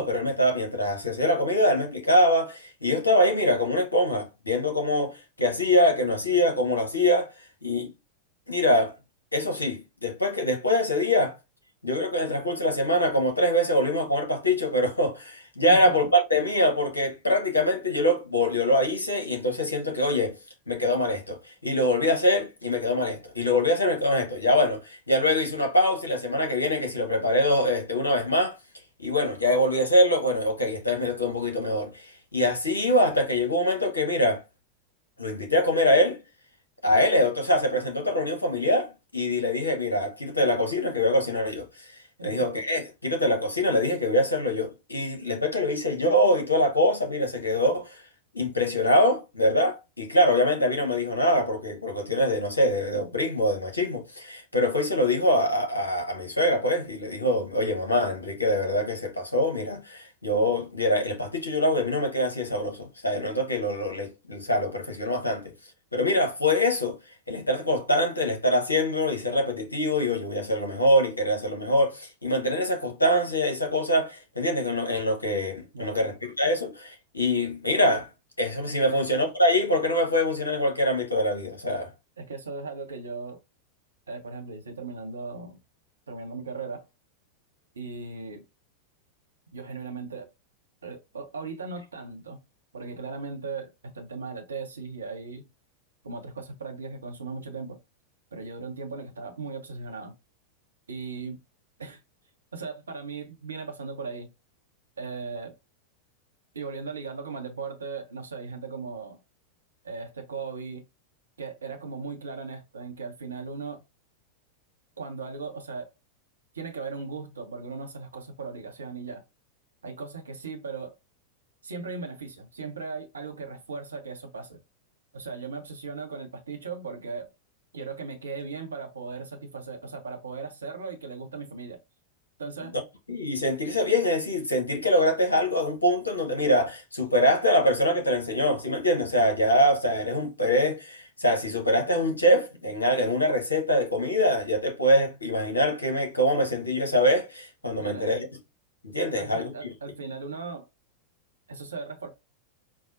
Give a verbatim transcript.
pero él me estaba, mientras se hacía la comida, él me explicaba, y yo estaba ahí, mira, como una esponja, viendo cómo, qué hacía, qué no hacía, cómo lo hacía, y mira, eso sí, después que, después de ese día, yo creo que en el transcurso de la semana, como tres veces volvimos a comer pasticho, pero ya era por parte mía, porque prácticamente yo lo, vol- yo lo hice, y entonces siento que, oye, me quedó mal esto, y lo volví a hacer, y me quedó mal esto, y lo volví a hacer, y me quedó mal esto, ya bueno, ya luego hice una pausa, y la semana que viene, que si lo preparé dos, este, una vez más, y bueno, ya volví a hacerlo, bueno, ok, esta vez me quedó un poquito mejor. Y así iba hasta que llegó un momento que, mira, lo invité a comer a él, a él, o sea, se presentó otra reunión familiar, y le dije, mira, quítate de la cocina que voy a cocinar yo. Me dijo, ¿qué? Quítate de la cocina, le dije que voy a hacerlo yo. Y después que lo hice yo y toda la cosa, mira, se quedó impresionado, ¿verdad? Y claro, obviamente a mí no me dijo nada porque por cuestiones de, no sé, de, de hombrismo, de machismo. Pero fue y se lo dijo a, a, a- a mi suegra, pues, y le dijo, oye, mamá, Enrique de verdad que se pasó, mira, yo, mira, el pasticho yo lo hago y a mí no me queda así de sabroso. O sea, yo noto que lo, lo, le- o sea, lo perfeccionó bastante. Pero mira, fue eso, el estar constante, el estar haciendo y ser repetitivo y, oye, voy a hacerlo mejor y querer hacerlo mejor y mantener esa constancia, esa cosa, ¿me entiendes? En lo, en lo que, en lo que respecta a eso. Y mira, eso si me funcionó por ahí, ¿por qué no me puede funcionar en cualquier ámbito de la vida? O sea, Es que eso es algo que yo, eh, por ejemplo, yo estoy terminando, terminando mi carrera y yo genuinamente, eh, a- ahorita no tanto, porque claramente está el tema de la tesis y hay como otras cosas prácticas que consumen mucho tiempo, pero yo duré un tiempo en el que estaba muy obsesionado. Y, o sea, para mí viene pasando por ahí. Eh, y volviendo a ligarlo como al deporte, no sé, hay gente como eh, este Kobe, que era como muy claro en esto, en que al final uno, cuando algo, o sea, tiene que haber un gusto, porque uno no hace las cosas por obligación y ya. Hay cosas que sí, pero siempre hay un beneficio, siempre hay algo que refuerza que eso pase. O sea, yo me obsesiono con el pasticho porque quiero que me quede bien para poder satisfacer, o sea, para poder hacerlo y que le guste a mi familia. Entonces, no, y sentirse bien, es decir, sentir que lograste algo a un punto en donde, mira, superaste a la persona que te lo enseñó, ¿sí me entiendes? O sea, ya, o sea, eres un, eres- o sea, si superaste a un chef en, algo- en una receta de comida, ya te puedes imaginar qué me, cómo me sentí yo esa vez cuando me claro, enteré, ¿entiendes? al, fin, Algo al, al que- final uno, eso se ve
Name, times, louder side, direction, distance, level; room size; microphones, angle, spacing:
voice 1, 0.0-7.3 7.6-7.9 8.5-8.9 9.3-11.4 11.8-20.3 20.7-28.5 29.0-34.4 35.2-36.2 36.8-48.0 48.3-65.5 65.9-67.0 67.3-78.1 78.4-81.9 133.1-148.2 148.8-149.7, left 1 dB, 80° left, 0.9 m, -24 dB
voice 2, 82.2-83.4 84.1-85.6 86.1-86.9 87.7-88.4 89.5-90.3 90.8-92.4 92.7-95.5 96.0-97.8 98.3-100.1 100.9-101.4 101.8-102.0 102.5-104.3 105.0-105.5 106.5-109.2 109.8-110.9 111.4-113.8 115.0-115.9 116.5-119.2 119.8-120.9 121.6-124.6 125.1-127.3 127.7-131.8 132.4-132.8 147.8-148.1 149.2-150.7 151.5-152.1, right 4 dB, 70° right, 0.6 m, -37 dB
4.6 x 2.0 x 2.4 m
figure-of-eight pair, 90°, 0 cm